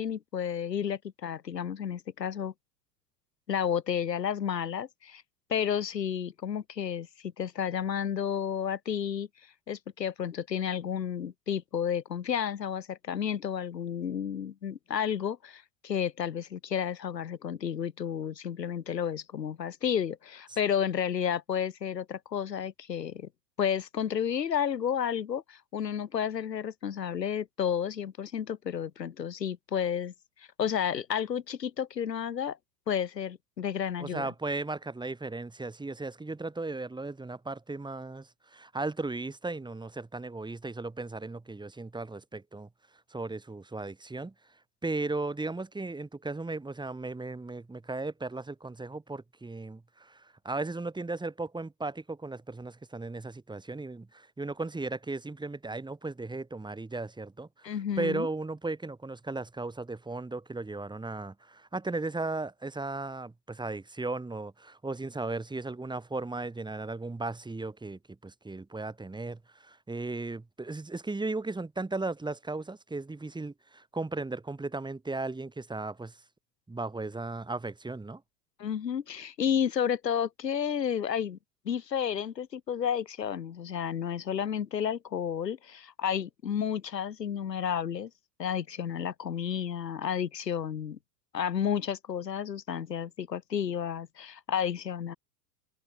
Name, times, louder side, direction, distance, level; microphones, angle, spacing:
voice 1, 0.0-2.5 3.5-5.2 5.5-9.3 9.7-23.3 23.6-30.1 30.6-32.6 32.9-34.3 57.6-58.3 78.6-81.4 81.6-88.1 88.4-91.0 91.3-95.2, left 8 dB, 85° left, 1.4 m, -31 dB
voice 2, 34.0-42.7 43.1-44.3 44.8-76.2 76.7-78.2, right 3 dB, 10° right, 4.4 m, -36 dB
figure-of-eight pair, 90°, 48 cm